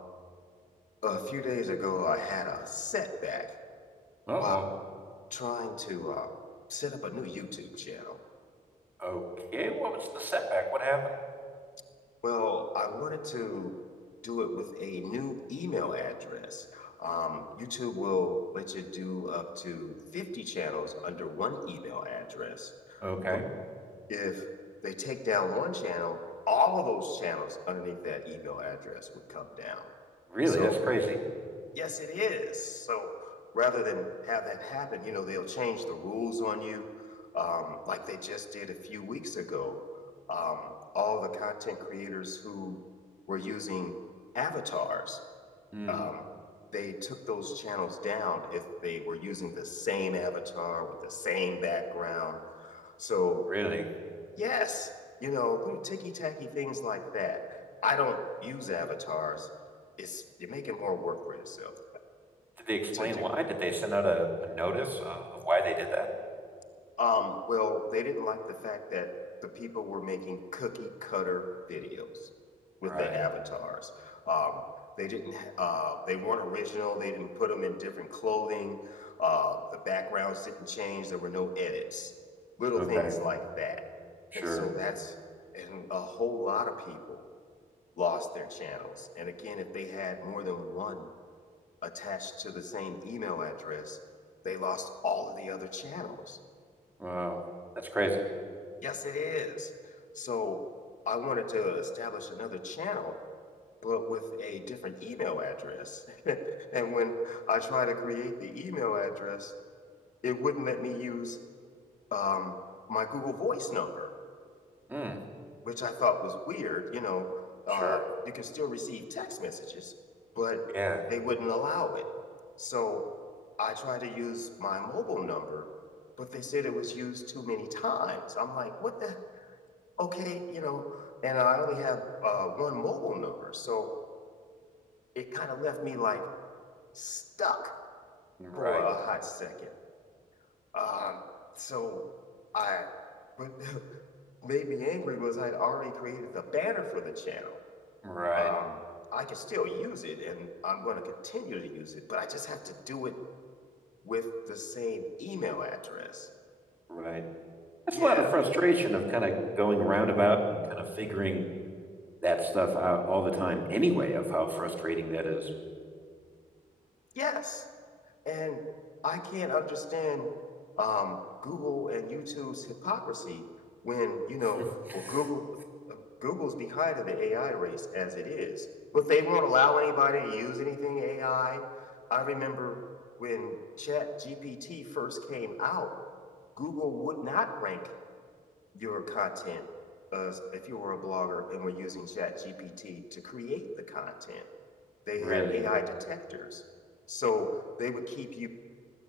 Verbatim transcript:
A few days ago, I had a setback Uh-oh. while trying to uh, set up a new YouTube channel. Okay, what was the setback? What happened? Well, I wanted to do it with a new email address. Um, YouTube will let you do up to fifty channels under one email address. Okay. If they take down one channel, all of those channels underneath that email address would come down. Really? So, that's crazy. Yes, it is. So rather than have that happen, you know, they'll change the rules on you, um, like they just did a few weeks ago. Um, all the content creators who were using avatars, mm. um, they took those channels down if they were using the same avatar with the same background. So really? Yes. You know, little ticky-tacky things like that. I don't use avatars. It's, you make it more work for yourself. Did they explain why? Did they send out a, a notice of why they did that? Um, well, they didn't like the fact that the people were making cookie cutter videos with right. their avatars. Um, they didn't, uh, they weren't original. They didn't put them in different clothing. Uh, the backgrounds didn't change. There were no edits. Little okay. things like that. Sure. And so that's, and a whole lot of people lost their channels. And again, if they had more than one attached to the same email address, they lost all of the other channels. Wow, that's crazy. Yes, it is. So I wanted to establish another channel, but with a different email address. And when I tried to create the email address, it wouldn't let me use um, my Google Voice number, mm. which I thought was weird. You know, sure. uh, you can still receive text messages, but yeah. they wouldn't allow it. So I tried to use my mobile number, but they said it was used too many times. I'm like, what the? Okay, you know, and I only have uh, one mobile number, so it kind of left me like stuck right. for a hot second. Um, so I, what made me angry was I'd already created the banner for the channel. Right. Um, I can still use it, and I'm going to continue to use it, but I just have to do it with the same email address. Right. That's yeah. a lot of frustration of kind of going roundabout and kind of figuring that stuff out all the time anyway, of how frustrating that is. Yes. And I can't understand um, Google and YouTube's hypocrisy when, you know, well, Google, Google's behind in the A I race as it is, but they won't allow anybody to use anything A I. I remember when Chat G P T first came out, Google would not rank your content as if you were a blogger and were using Chat G P T to create the content. They had really? A I detectors. So they would keep you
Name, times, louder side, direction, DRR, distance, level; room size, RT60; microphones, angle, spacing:
voice 1, 1.0-3.5 4.4-4.6 5.3-6.3 6.7-8.2 12.2-13.7 14.2-23.1 24.1-24.5 24.8-26.2 26.5-29.9 30.5-30.7 31.8-39.8 40.3-42.8 43.3-43.9 44.3-45.2 45.9-46.2 46.7-53.5 54.4-54.9 55.2-59.5 60.0-61.7 62.9-63.5 67.0-69.1 69.4-72.3 72.8-74.6 75.0-82.1 82.6-83.8 84.3-85.1 85.5-87.2 88.0-91.1 91.8-94.0 94.4-96.4 98.8-100.6 101.0-103.2 103.8-106.4 106.7-109.5 110.2-111.4 112.1-112.6 112.9-114.1 115.6-118.0 118.3-119.9 120.3-120.6 121.1-122.0 122.6-123.0 123.6-125.7 126.2-129.5 130.0-133.9 135.1-136.2 136.9-137.7 138.5-139.7 140.7-141.2 141.6-142.0 142.5-142.9 143.4-144.0 144.4-147.6 148.3-148.8 149.1-153.1 154.0-156.3 157.9-158.3 167.2-167.6 168.2-168.6 169.0-170.3 170.8-173.4 173.8-175.6 175.9-178.7 178.9-182.8 183.2-185.9 186.6-187.8 188.7-189.6 190.1-194.5 195.1-196.6 197.1-198.5, left 4 dB, 60° left, 8 dB, 1.6 m, -33 dB
voice 2, 4.3-4.7 9.0-9.2 9.5-11.1 23.0-23.4 30.3-31.2 45.7-46.0 53.5-53.8 62.6-66.1 72.8-73.2 82.7-83.1 84.3-84.7 97.0-97.4 97.9-98.2 114.9-115.2 117.7-118.0 120.7-121.0 138.4-138.8 148.0-148.5 156.9-157.2 157.9-161.4 162.2-165.5 175.0-175.2 195.2-195.6, right 1 dB, 10° right, 3 dB, 3.5 m, -29 dB
26.5 x 20.5 x 8.9 m, 2.1 s
wide cardioid pair, 120°, 15 cm